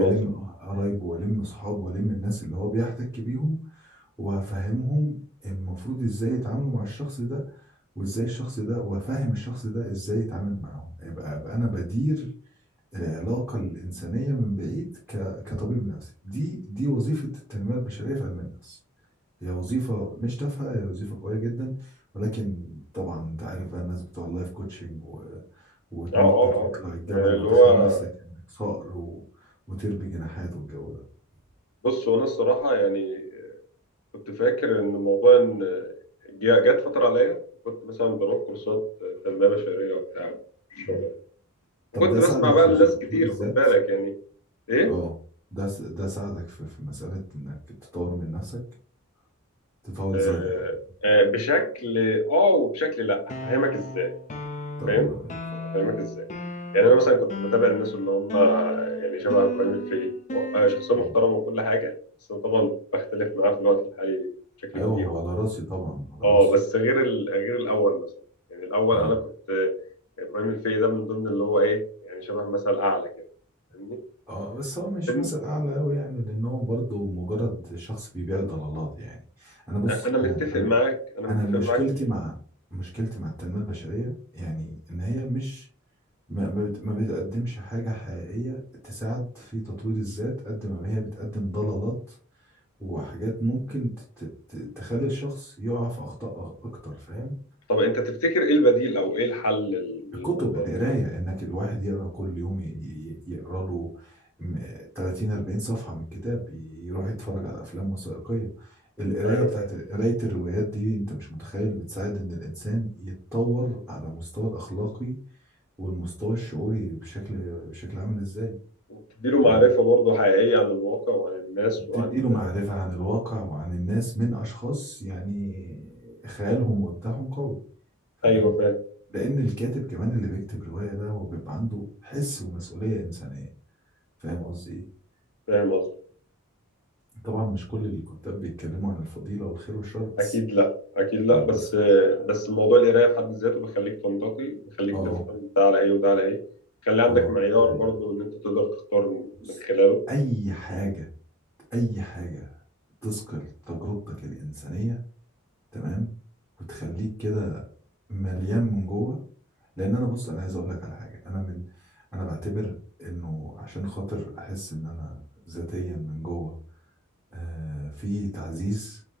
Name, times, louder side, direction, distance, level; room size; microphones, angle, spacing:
voice 1, 0.0-5.2 5.4-7.6 7.9-12.3 12.9-18.8 19.4-31.0 40.8-41.0 41.9-42.7 43.1-43.5 44.9-45.1 45.5-47.6 47.9-48.6 49.8-50.5 54.8-55.3 60.9-61.1 64.7-66.4 68.9-69.1 74.3-80.7 81.3-82.3 82.7-85.6 86.3-88.6 88.8-92.1 92.8-96.5 96.8-97.3 100.2-115.1 115.8-118.6 119.4-119.6 121.7-127.5 128.2-128.5 129.1-133.5 134.2-134.8 137.2-140.4 141.3-141.4 141.8-141.9 144.9-145.2 147.1-147.3 147.6-147.8 149.5-149.6 150.1-151.1 151.7-152.5 153.0-155.0 155.7-156.1 156.7-157.6 158.1-159.2 159.8-162.7 163.0-166.5 167.3-169.0, right 1 dB, 10° right, 1.2 m, -30 dB
voice 2, 26.1-26.8 27.1-28.0 31.8-33.5 34.3-35.9 36.3-37.4 37.6-40.4 40.7-41.1 42.0-44.1 44.7-44.9 50.1-50.7 51.0-54.1 54.9-55.1 55.7-56.2 56.7-61.9 62.3-64.3 64.9-65.0 66.2-68.1 68.5-69.2 69.5-69.7 70.2-73.1 73.7-74.0 75.1-75.3 79.9-81.8 97.7-100.7 109.2-109.7 118.9-122.5 128.2-128.8 135.5-135.9 140.2-146.4 146.9-150.0, right 1 dB, 85° left, 0.9 m, -22 dB
sound 1, 53.3-61.2, left 1 dB, 35° left, 0.5 m, -35 dB
5.8 x 2.1 x 3.3 m
head